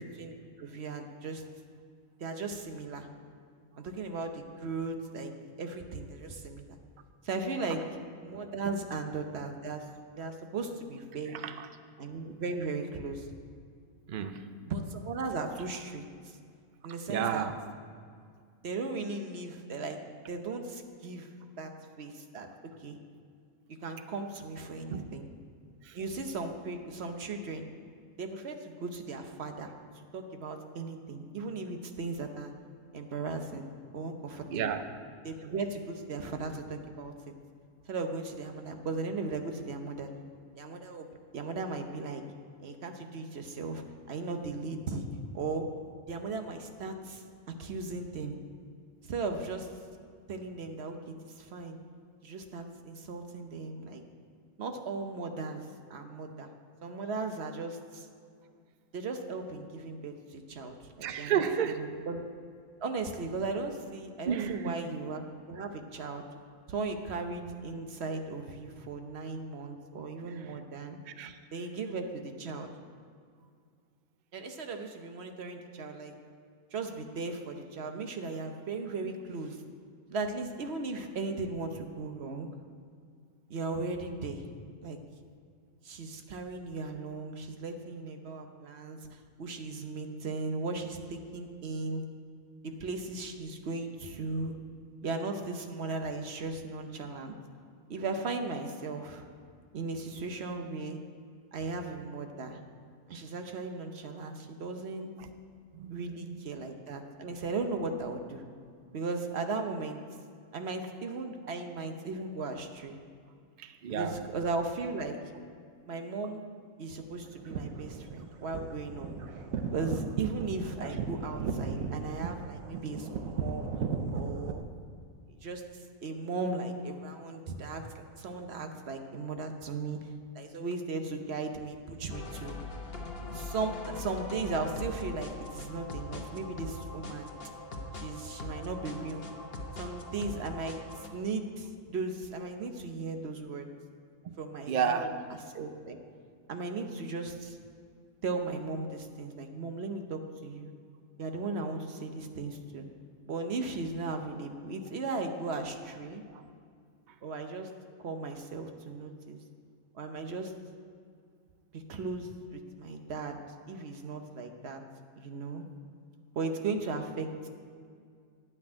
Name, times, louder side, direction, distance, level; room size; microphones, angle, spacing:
voice 1, 0.2-1.4 2.2-3.1 3.8-5.3 5.6-6.8 7.2-7.8 8.2-9.8 10.1-11.5 12.0-13.3 14.7-16.4 16.8-17.5 18.6-20.0 20.3-21.3 21.6-21.7 22.0-22.5 22.8-23.0 23.7-25.3 25.9-27.7 28.2-29.7 30.1-32.5 32.9-33.7 33.9-34.6 35.2-37.3 37.9-40.1 40.6-42.2 42.6-45.1 45.3-45.7 46.1-47.2 47.6-48.4 49.1-49.7 50.3-51.8 52.2-54.0 54.6-55.6 55.9-56.5 56.8-58.1 58.9-61.4 61.8-62.2 62.8-66.2 66.7-71.0 71.5-72.7 74.3-76.1 76.7-79.6 80.1-82.5 83.5-84.4 84.8-85.0 85.8-92.0 92.6-94.6 95.0-97.3 97.9-99.2 99.7-101.0 101.5-102.6 103.1-105.1 105.9-108.4 108.9-110.0 110.5-113.0 113.9-115.2 115.9-116.4 116.8-119.1 119.7-123.7 124.1-124.7 125.3-132.6 133.3-137.3 137.9-139.3 139.7-143.7 144.4-145.1 145.5-146.0 146.5-147.6 148.2-150.7 151.2-152.9 153.3-156.2 157.2-157.7 158.0-159.4 159.9-160.5 161.7-163.4 163.7-164.8 165.2-165.7 166.3-167.5, right 3 dB, 50° right, 1.0 m, -37 dB
voice 2, 11.3-11.7 14.1-14.5 17.1-17.6 24.9-25.2 25.8-26.0 34.5-34.9 61.0-61.9 64.2-64.8 70.3-70.6 71.1-71.4 105.2-105.3 105.7-106.3 113.6-114.2 120.8-121.0 122.2-122.3 144.2-144.3 144.7-145.2 156.3-156.5, right 7 dB, 90° right, 0.4 m, -33 dB
sound 1, 117.3-124.5, right 5 dB, 70° right, 1.1 m, -36 dB
sound 2, 132.1-141.1, left 2 dB, 45° left, 1.2 m, -41 dB
10.5 x 5.9 x 8.6 m
omnidirectional pair, 1.5 m